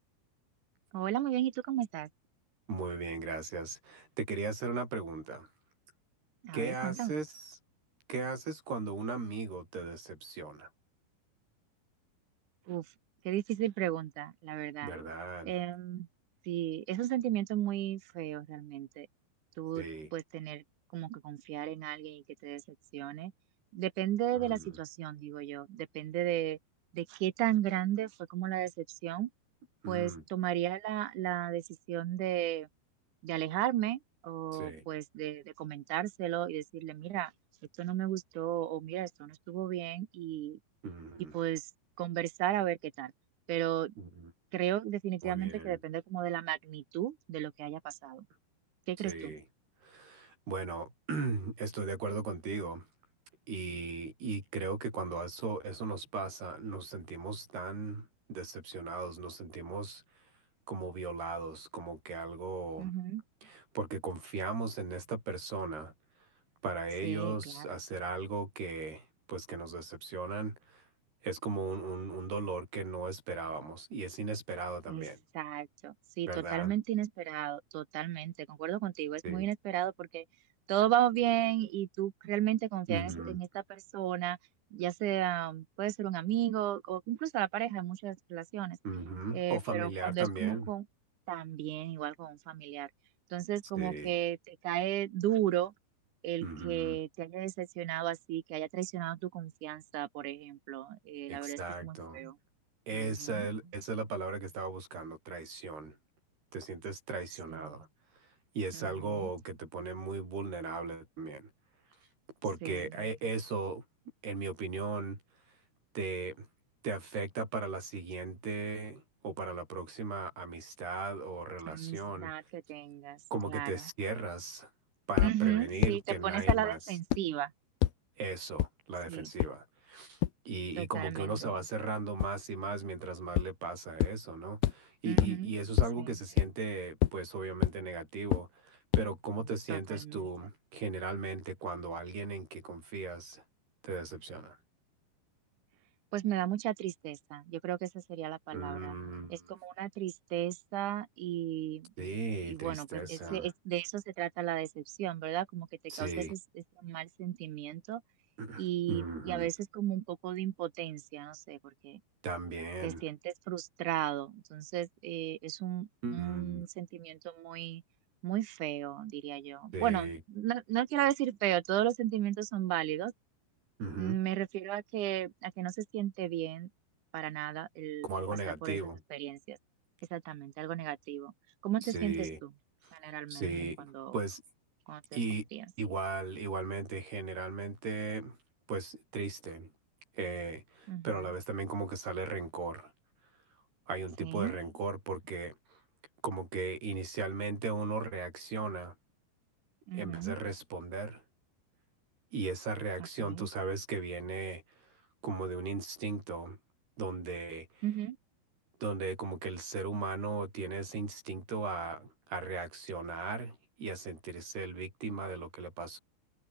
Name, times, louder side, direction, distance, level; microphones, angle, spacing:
voice 1, 0.9-2.1 6.4-7.1 12.7-12.9 13.2-14.9 15.5-16.1 16.4-19.1 19.6-19.9 20.1-20.6 20.9-22.6 22.9-23.3 23.7-26.6 26.9-29.3 29.9-32.7 33.2-37.3 37.8-40.6 41.3-41.7 42.0-43.1 43.5-43.9 44.5-48.3 48.9-49.3 62.8-63.2 67.0-67.7 74.9-75.1 75.3-80.2 80.7-84.4 84.7-88.8 89.3-90.9 91.3-92.9 93.3-95.7 96.2-102.4 102.9-103.4 107.5-107.8 108.8-108.9 109.2-109.3 112.6-112.8 121.7-123.2 123.5-123.7 125.2-127.5 129.1-129.3 130.8-131.5 135.1-135.5 136.0-136.1 139.7-140.2 146.1-148.9 149.3-151.9 152.5-155.7 156.0-158.0 158.6-162.0 162.8-167.8 168.2-173.1 174.0-176.7 177.1-178.1 178.6-178.8 179.1-179.6 180.1-181.3 181.6-182.3 182.9-183.5 183.9-184.1 184.9-185.2 185.5-185.7 190.9-191.1 194.2-194.6 199.9-200.4 203.2-203.5 207.8-208.2, right 13 dB, 65° right, 2.2 m, -34 dB
voice 2, 2.7-5.5 6.5-7.6 8.1-10.7 14.8-15.6 19.8-20.1 24.3-24.7 29.8-30.2 34.5-34.9 40.8-41.4 44.0-44.3 45.2-45.8 49.0-49.4 49.8-52.9 53.5-60.0 60.7-62.9 63.4-65.9 66.6-70.8 71.2-75.2 76.3-76.7 79.2-79.5 82.9-83.4 88.8-90.7 93.8-94.1 96.4-97.0 101.3-102.3 102.9-106.0 106.5-107.9 108.2-108.3 108.5-111.5 112.4-113.8 114.2-115.2 115.9-116.5 116.8-122.3 123.3-124.7 125.1-126.8 128.2-130.2 130.5-143.4 143.8-144.6 148.5-149.5 152.0-153.5 155.9-156.3 158.4-159.5 162.2-163.0 166.0-166.7 169.7-170.2 173.8-174.2 178.0-179.0 181.8-182.4 182.8-182.9 183.3-183.9 184.1-184.4 185.1-185.5 185.8-188.4 188.7-189.7 190.1-192.9 193.9-195.8 196.2-198.9 199.9-201.2 202.3-204.6 205.2-206.6 207.0-207.9 208.8-216.0, right 4 dB, 80° right, 10.0 m, -37 dB
sound 1, 125.2-125.3 125.8-125.9 126.5-126.6 127.1-127.2 127.8-127.9 128.6-128.7 129.4-129.5 130.2-130.3 132.2-132.3 133.4-133.5 134.0-134.1 134.6-134.7 135.2-135.3 135.8-135.9 136.4-136.5 137.0-137.1 137.6-137.7 138.3-138.4 138.9-139.0, left 14 dB, 75° left, 3.0 m, -25 dB
omnidirectional pair, 4.5 m